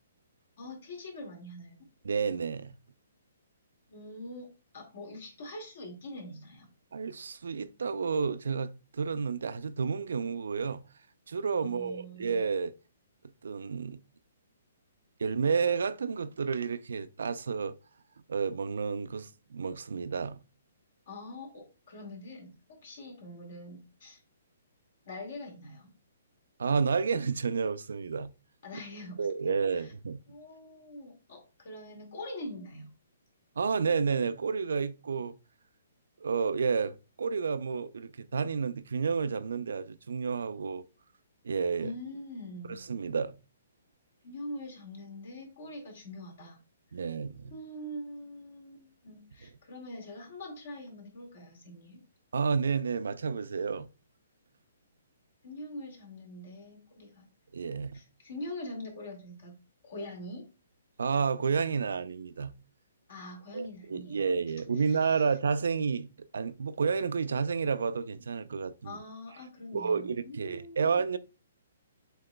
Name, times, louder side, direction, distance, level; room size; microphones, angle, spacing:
voice 1, 0.6-1.9 3.9-6.7 11.6-12.3 21.1-24.2 25.1-25.9 28.6-29.9 30.3-32.9 41.8-42.8 44.2-46.6 47.5-52.0 55.4-57.3 57.9-59.6 59.8-60.4 63.1-64.3 64.8-65.2 68.8-70.9, left 1 dB, 60° left, 2.0 m, -44 dB
voice 2, 2.0-2.8 6.9-10.8 11.3-12.7 13.4-14.0 15.2-17.8 18.3-20.4 26.6-28.3 29.2-30.2 33.6-35.3 36.2-40.8 41.4-41.9 42.7-43.3 46.9-47.6 52.3-53.9 57.5-58.0 61.0-62.5 63.5-66.1 66.3-69.0 69.7-71.2, right 5 dB, 80° right, 0.4 m, -30 dB
7.5 x 2.9 x 2.2 m
hypercardioid pair, 155°, 0 cm